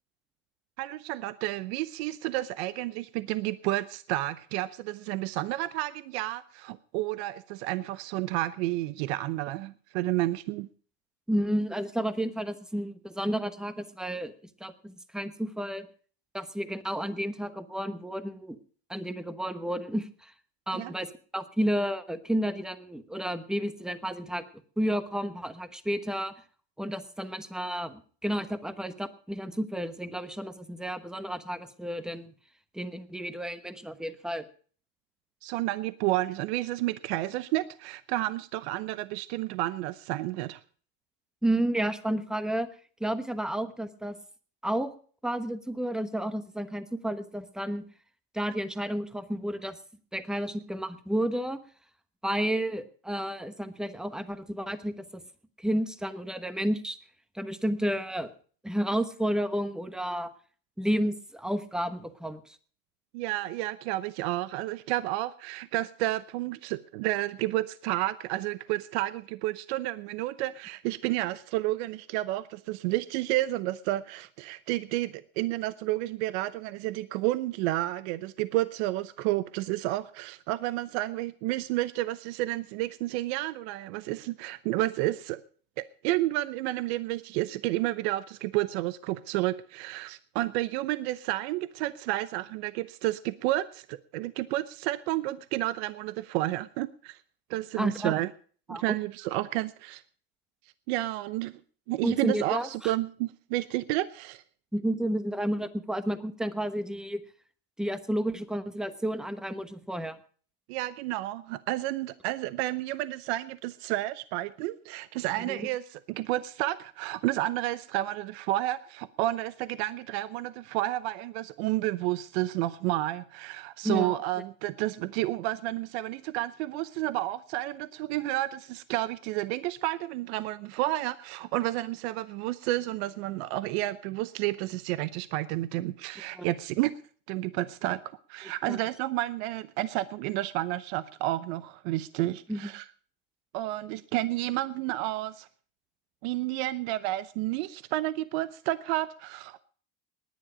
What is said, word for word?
Hallo Charlotte, wie siehst du das eigentlich mit dem Geburtstag? Glaubst du, das ist ein besonderer Tag im Jahr oder ist das einfach so ein Tag wie jeder andere für den Menschen? Hm, also ich glaube auf jeden Fall, dass es ein besonderer Tag ist, weil ich glaube, es ist kein Zufall, dass wir genau an dem Tag geboren wurden, an dem wir geboren wurden. Ähm, Ja, weil es gibt auch viele Kinder, die dann oder Babys, die dann quasi einen Tag früher kommen, ein paar Tage später. Und das ist dann manchmal, genau, ich glaube einfach, ich glaube nicht an Zufälle. Deswegen glaube ich schon, dass es ein sehr besonderer Tag ist für den, den individuellen Menschen auf jeden Fall. sondern geboren ist. Und wie ist es mit Kaiserschnitt? Da haben es doch andere bestimmt, wann das sein wird. Hm, ja, spannende Frage. Glaube ich aber auch, dass das auch quasi dazugehört. Also ich glaube auch, dass es dann kein Zufall ist, dass dann da die Entscheidung getroffen wurde, dass der Kaiserschnitt gemacht wurde, weil äh, es dann vielleicht auch einfach dazu beiträgt, dass das Kind dann oder der Mensch dann bestimmte Herausforderungen oder Lebensaufgaben bekommt. Ja, ja, glaube ich auch. Also ich glaube auch, dass der Punkt, der Geburtstag, also Geburtstag und Geburtsstunde und Minute, ich bin ja Astrologin, ich glaube auch, dass das wichtig ist und dass da die, die in den astrologischen Beratungen ist ja die Grundlage, das Geburtshoroskop. Das ist auch, auch wenn man sagen, will- wissen möchte, was ist in den nächsten zehn Jahren oder was ist, was ist irgendwann in meinem Leben wichtig ist, geht immer wieder auf das Geburtshoroskop zurück. Und bei Human Design gibt es halt zwei Sachen. Da gibt es das Geburts, Geburtszeitpunkt und genau drei Monate vorher. Das Ah, sind krass. zwei. Ich weiß nicht, ob du das auch kennst. Ja, und Wie ich finde das funktioniert auch das? super wichtig, bitte. Wie funktioniert das mit den drei Monaten vor? Also man guckt dann quasi die, die astrologische Konstellation an drei Monate vorher. Ja, genau. Also, also beim Human Design gibt es zwei Spalten. Das eine Mhm. ist Geburtstag und das andere ist drei Monate vorher. Und da ist der Gedanke, drei Monate vorher war irgendwas Unbewusstes nochmal. So, Ja. äh, d- das, die, was man selber nicht so ganz bewusst ist, aber auch zu einem dazugehört. Das ist, glaube ich, diese linke Spalte mit den drei Monaten vorher. Ja. Und was einem selber bewusst ist und was man auch eher bewusst lebt, das ist die rechte Spalte mit dem Ja. jetzigen, dem Geburtstag. Also da ist nochmal ein, ein Zeitpunkt in der Schwangerschaft auch noch wichtig. Mhm. Und ich kenne jemanden aus Indien, der weiß nicht, wann er Geburtstag hat.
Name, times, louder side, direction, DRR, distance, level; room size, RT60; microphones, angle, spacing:
voice 1, 0.8-10.7 20.7-20.9 35.4-40.6 63.1-85.4 85.8-97.2 97.5-98.3 98.7-100.0 100.9-101.6 101.9-104.4 110.7-136.9 137.3-138.0 138.3-142.8 143.5-145.5 146.2-149.6, right 16 dB, 75° right, 16 dB, 0.8 m, -31 dB
voice 2, 11.3-14.3 14.6-15.9 16.3-18.6 18.9-20.3 20.7-24.4 24.8-26.3 26.8-32.3 32.7-34.4 41.4-42.7 43.0-44.2 44.6-44.9 45.2-47.8 48.3-49.8 50.1-51.6 52.2-55.2 55.6-57.0 57.3-58.3 58.6-60.3 60.8-62.6 97.8-98.1 98.7-98.8 102.0-102.9 104.7-107.2 107.8-110.2 115.4-115.6 123.8-124.2 136.3-136.5 138.7-138.8 142.5-142.7, right 1 dB, ahead, 12 dB, 1.1 m, -31 dB
19.0 x 10.5 x 5.1 m, 0.44 s
cardioid pair, 145°, 32 cm